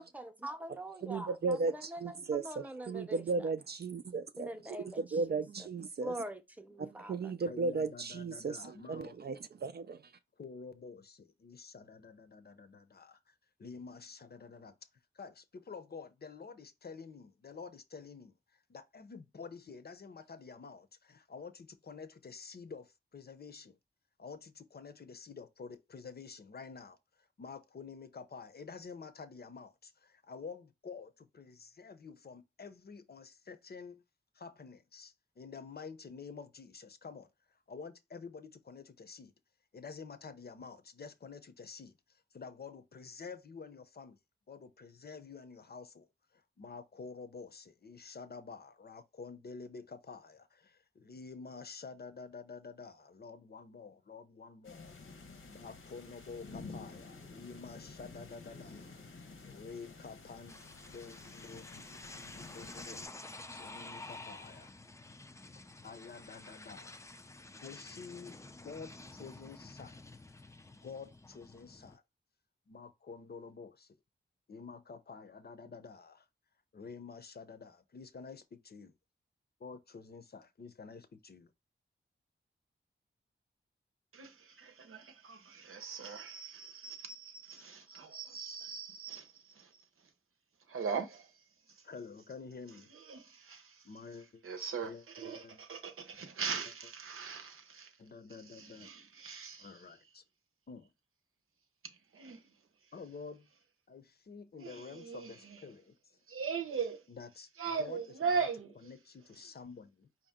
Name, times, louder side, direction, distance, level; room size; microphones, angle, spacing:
voice 1, 0.0-3.5 4.4-5.7 6.0-7.3, right 1 dB, 5° right, 0.7 m, -44 dB
voice 2, 1.0-4.5 5.0-6.1 6.8-10.0, right 4 dB, 50° right, 0.4 m, -35 dB
voice 3, 7.4-9.2 10.4-14.7 15.1-23.8 24.2-34.0 34.3-37.3 37.7-39.3 39.7-44.2 44.5-46.1 46.3-54.9 55.5-60.6 60.9-61.8 62.5-63.1 63.5-64.7 65.8-67.0 67.6-70.0 70.8-72.0 72.7-74.0 74.5-76.3 76.7-78.9 79.6-81.5 91.8-92.9 93.8-94.4 94.8-95.6 96.2-96.3 98.0-98.9 99.6-100.2 100.7-100.9 102.2-102.3 102.9-103.5 103.9-105.9 107.1-108.0 108.3-108.5 108.8-110.1, left 5 dB, 50° left, 0.7 m, -49 dB
sound 1, 54.6-63.1, left 3 dB, 80° left, 1.0 m, -51 dB
Creepy sighing computer keyboard, 60.5-72.0, left 2 dB, 15° left, 0.4 m, -50 dB
voice 4, 84.1-89.7 90.7-91.3 93.1-93.8 94.4-97.9 98.6-99.7 101.8-102.4 104.6-105.6 106.3-107.0 107.6-108.7, right 5 dB, 90° right, 0.8 m, -39 dB
4.9 x 2.8 x 3.6 m
wide cardioid pair, 115°, 21 cm